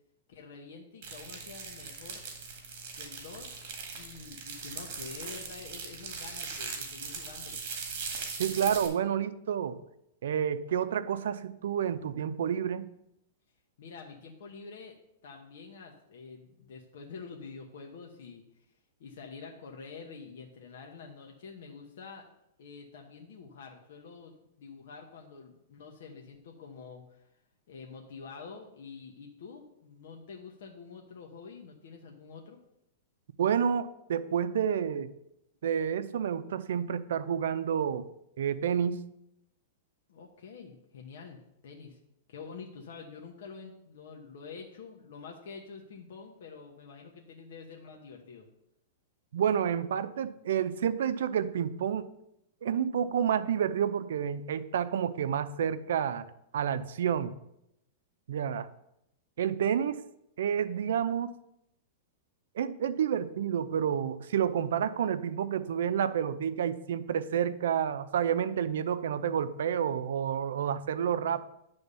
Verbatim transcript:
que reviente y que aún sea mejor que el dos y, y que no sé, es, es un ganas de seguir jugando. Sí, claro, bueno, listo. Eh, ¿Qué otra cosa haces tú en tu tiempo libre? Mira, mi tiempo libre también eh, después de los videojuegos y, y salir a correr y, y entrenar en las noches, me gusta eh, también dibujar. Suelo dibujar cuando, no sé, me siento como eh, motivado. ¿Y, y tú? ¿No te gusta algún otro hobby? ¿No tienes algún otro? Bueno, después de, de eso me gusta siempre estar jugando eh, tenis. Ok, genial, tenis. Qué bonito, ¿sabes? Yo nunca lo he, lo, lo he hecho. Lo más que he hecho es ping pong, pero me imagino que tenis debe ser más divertido. Bueno, en parte, eh, siempre he dicho que el ping-pong es un poco más divertido porque está como que más cerca a la acción. Ya. El tenis es, digamos, es, es divertido, pero si lo comparas con el ping-pong, que tú ves la pelotica y siempre cerca, o sea, obviamente el miedo que no te golpee o, o, o hacerlo rap,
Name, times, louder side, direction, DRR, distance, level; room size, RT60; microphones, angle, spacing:
voice 1, 0.3-2.2 2.9-3.6 3.9-7.6 13.8-18.4 19.0-22.3 22.6-27.3 27.7-32.6 40.1-42.0 42.3-48.5, left 5 dB, 60° left, 1 dB, 1.0 m, -47 dB
sound 1, 1.0-8.9, right 5 dB, 40° right, 1.9 m, -40 dB
voice 2, 8.4-9.8 10.2-12.9 33.4-35.1 35.6-38.0 38.4-39.0 49.3-52.1 52.6-56.2 56.5-57.3 58.3-58.7 59.4-60.0 60.4-61.4 62.5-71.5, right 8 dB, 75° right, 12 dB, 0.6 m, -29 dB
9.7 x 3.5 x 6.7 m, 0.80 s
supercardioid pair, 175°, 0 cm